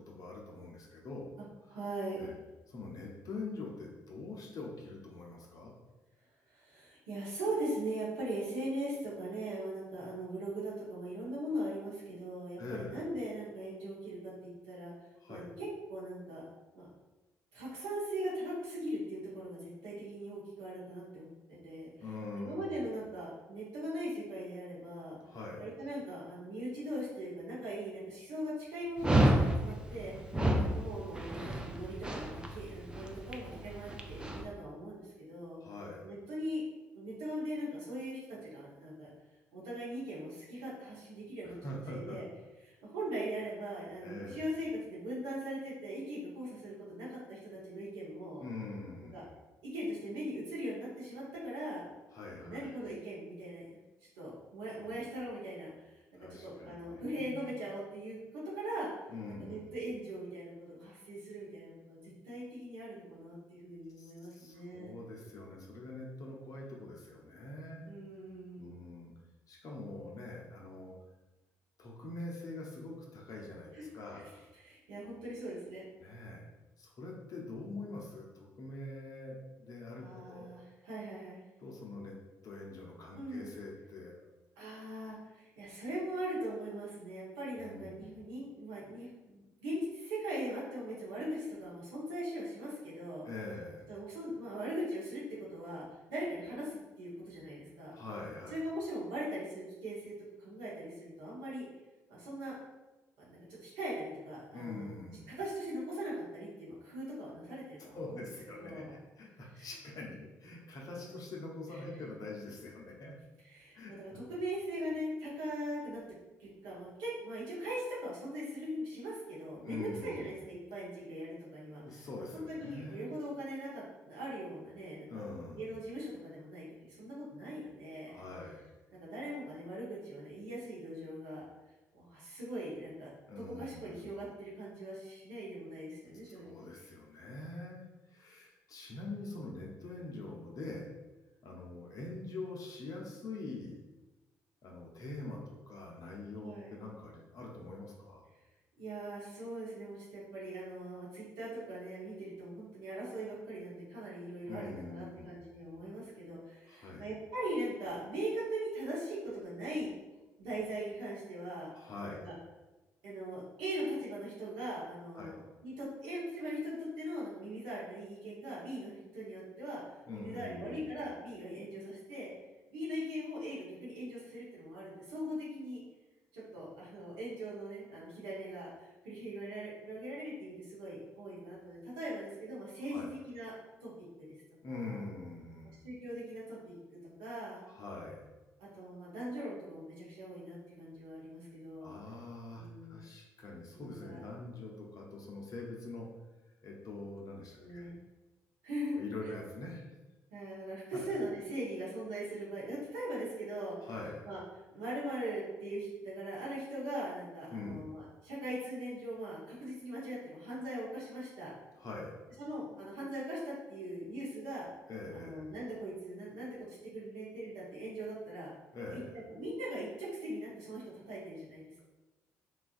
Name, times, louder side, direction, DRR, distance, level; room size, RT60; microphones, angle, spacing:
voice 1, 0.1-1.3 2.1-2.3 2.7-5.7 12.6-13.0 15.2-15.5 22.0-22.8 25.2-25.6 30.3-30.9 35.6-36.0 41.4-42.2 44.0-44.4 48.4-49.3 52.1-52.8 54.8-55.0 56.2-57.5 59.1-59.7 64.0-67.8 68.6-69.1 69.5-70.9 71.8-74.4 76.0-76.4 76.8-80.5 81.6-82.2 82.4-84.2 87.6-88.2 93.3-93.9 97.9-98.6 104.5-105.3 107.9-113.2 113.7-114.2 119.6-120.3 121.7-123.0 125.1-125.7 128.1-128.6 133.3-134.1 136.3-137.8 138.1-140.9 141.4-143.8 144.6-148.2 154.5-155.3 156.7-157.0 161.8-162.3 165.2-165.4 170.1-170.9 182.9-183.1 184.6-185.7 187.7-188.2 191.8-196.1 196.6-197.9 198.9-199.9 200.9-201.0 203.8-204.2 207.5-207.9 211.7-212.1 214.9-215.5 218.7-219.1, left 2 dB, 55° left, -1 dB, 0.7 m, -44 dB
voice 2, 1.7-2.3 6.5-14.9 15.3-16.4 16.7-16.9 17.5-21.9 22.3-25.2 25.6-30.1 30.5-35.6 36.0-36.6 36.9-39.1 39.5-41.5 41.9-42.2 42.6-48.5 49.1-49.2 49.6-51.9 52.4-53.6 54.2-56.0 56.3-58.2 58.4-58.9 59.4-65.0 67.8-68.7 73.7-73.8 74.1-74.3 74.6-75.8 80.0-81.4 83.1-83.5 84.6-93.2 93.9-97.9 98.5-100.1 100.4-101.7 102.1-102.5 103.2-105.0 105.3-108.2 108.6-108.9 109.5-109.7 110.9-111.1 111.7-111.8 113.4-116.0 116.4-125.2 125.6-128.2 128.9-131.4 131.9-133.1 133.4-136.7 146.4-146.7 148.8-159.9 160.4-161.7 162.1-162.4 163.0-169.8 170.1-172.3 172.7-175.8 176.3-183.5 183.8-183.9 184.7-185.0 185.8-186.7 187.2-187.6 188.6-191.9 192.5-193.0 193.7-194.2 197.6-198.0 198.6-199.0 200.3-203.9 204.2-204.4 204.7-211.5 212.4-214.7 215.1-218.5 218.9-221.8, right 1 dB, 80° right, -6 dB, 1.0 m, -40 dB
Dog, 29.0-34.4, right 1 dB, 10° right, 0.4 m, -31 dB
3.2 x 2.4 x 2.5 m, 1.1 s
hypercardioid pair, 50°, 7 cm